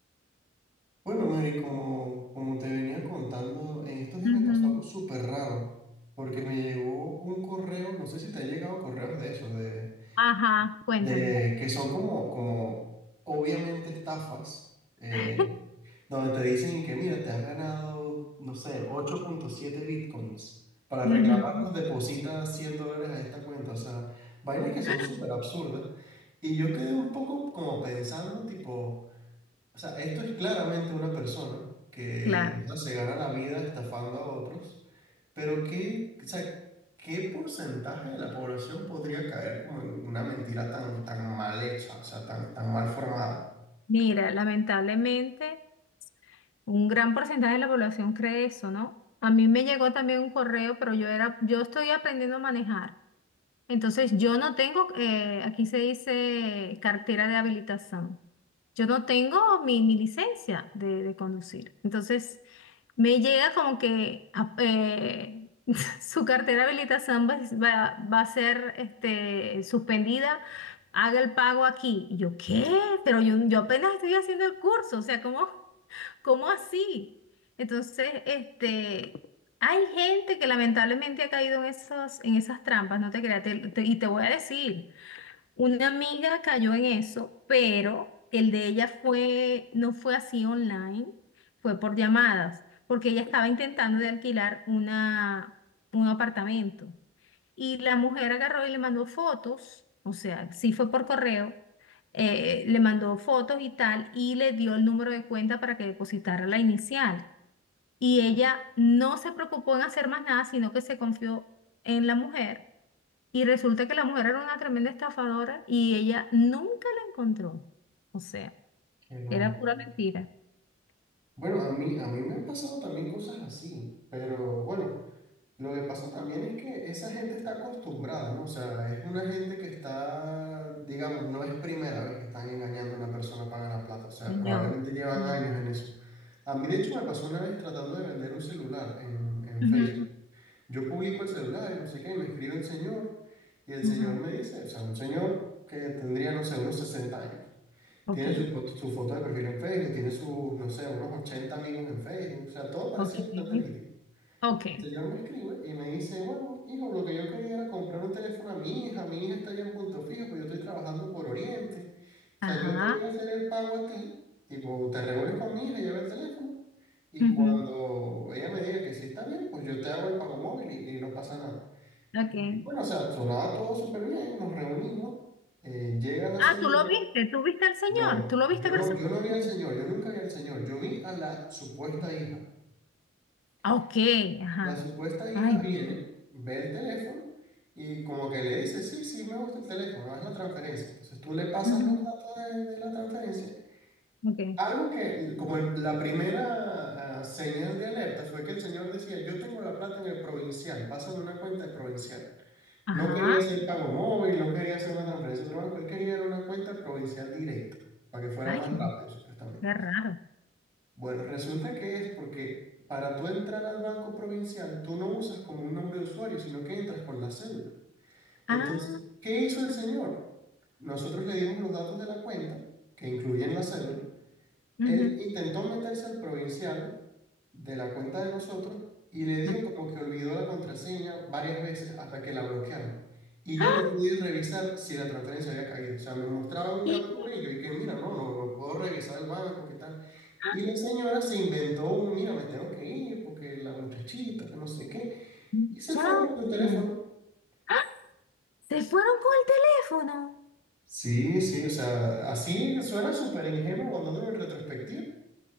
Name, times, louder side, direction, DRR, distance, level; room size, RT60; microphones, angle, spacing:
voice 1, 1.0-5.7 6.2-10.2 11.0-12.9 13.3-14.6 15.0-15.5 16.1-20.5 20.9-29.1 29.7-34.7 35.4-36.6 37.0-43.4 119.1-119.6 121.4-125.0 125.6-139.9 140.4-143.1 143.7-147.4 147.8-153.8 154.8-162.2 162.5-164.2 164.5-166.6 167.1-171.9 172.5-175.2 175.6-176.9 177.9-178.3 178.6-182.5 184.6-186.0 186.3-187.3 187.8-193.6 194.6-202.2 202.6-207.7 208.1-209.6 211.0-212.6 212.9-217.7 218.1-218.9 219.2-220.2 220.8-222.7 223.0-224.0 224.9-226.9 227.5-228.8 229.1-233.0 233.5-245.5 245.8-247.0 250.9-255.0, equal, 25° right, -4 dB, 7.3 m, -34 dB
voice 2, 4.2-4.8 10.2-11.3 15.1-15.5 21.0-21.7 24.8-25.1 32.3-32.6 43.9-45.6 46.7-48.9 49.2-52.9 53.7-58.2 58.8-62.7 63.0-75.6 75.9-77.1 77.6-79.2 79.6-91.1 91.6-92.6 92.9-95.5 95.9-96.9 97.6-99.6 100.1-101.5 102.1-107.2 108.0-111.4 111.9-112.6 113.3-117.6 118.1-118.5 119.3-120.3 134.3-134.7 135.2-135.4 139.6-140.1 143.8-144.2 148.1-148.5 153.0-153.6 154.4-154.8 162.4-163.0 167.2-167.6 172.1-172.6 176.4-178.8 179.4-179.5 183.6-184.8 185.4-186.0 191.7-192.1 194.2-194.6 202.9-203.4 208.5-208.9 209.6-210.2 218.5-219.0 224.8-225.2 229.5-229.6 233.6-233.9 236.9-237.3 240.4-240.6 245.5-246.3 246.6-246.9 247.7-247.9 248.7-250.4, left 6 dB, 85° left, 14 dB, 0.4 m, -27 dB
17.5 x 15.0 x 3.8 m, 0.83 s
head